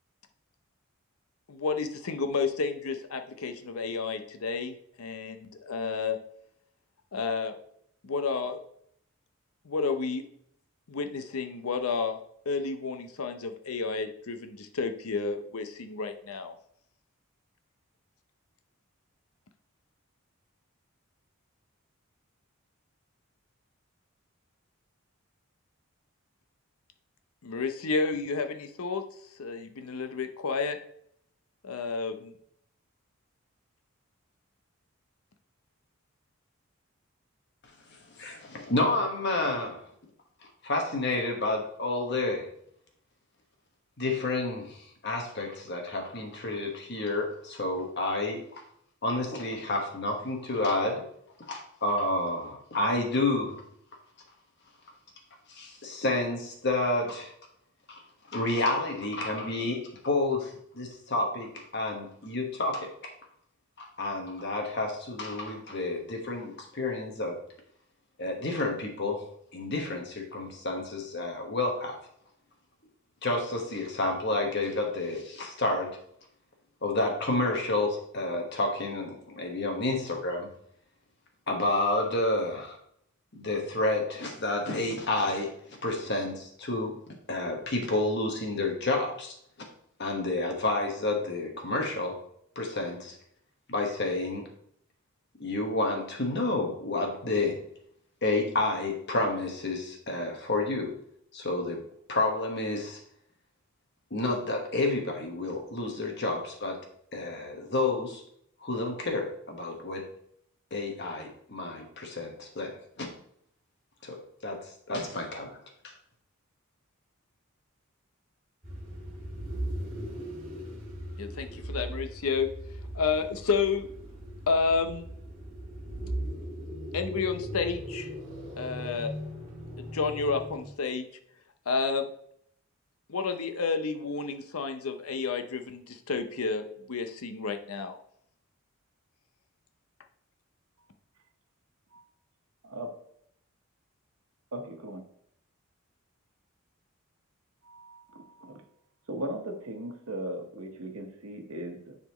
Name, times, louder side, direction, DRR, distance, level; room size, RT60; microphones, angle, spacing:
voice 1, 1.5-6.2 7.1-7.6 8.0-8.6 9.7-10.3 10.9-12.2 12.5-16.6 27.4-29.1 29.4-30.8 31.6-32.3 121.2-122.5 122.9-123.9 124.5-125.0 126.9-128.1 128.6-129.1 129.8-131.1 131.7-132.1 133.1-138.0, left 4 dB, 85° left, 8 dB, 0.7 m, -30 dB
voice 2, 38.2-39.8 40.6-42.5 44.0-48.6 49.0-51.1 51.5-53.6 55.5-57.3 57.9-58.0 58.3-63.1 63.8-67.4 68.2-69.2 69.5-72.0 73.2-76.0 76.8-80.5 81.5-82.8 83.3-85.5 85.8-86.9 87.3-89.3 90.0-92.1 92.5-93.2 93.7-94.5 95.4-97.6 98.2-100.9 101.3-101.8 102.1-103.0 104.1-106.8 107.1-108.2 108.6-110.0 110.7-112.7 113.0-113.1 114.0-114.6 114.9-115.5 115.8-115.9, left 2 dB, 50° left, 2 dB, 1.4 m, -30 dB
sound 1, 118.6-130.8, equal, 35° right, 2.6 m, -38 dB
voice 3, 142.6-142.9 144.5-145.0 147.6-148.6 149.1-152.0, right 1 dB, 85° right, 4 dB, 1.2 m, -38 dB
9.8 x 4.2 x 3.0 m, 0.68 s
head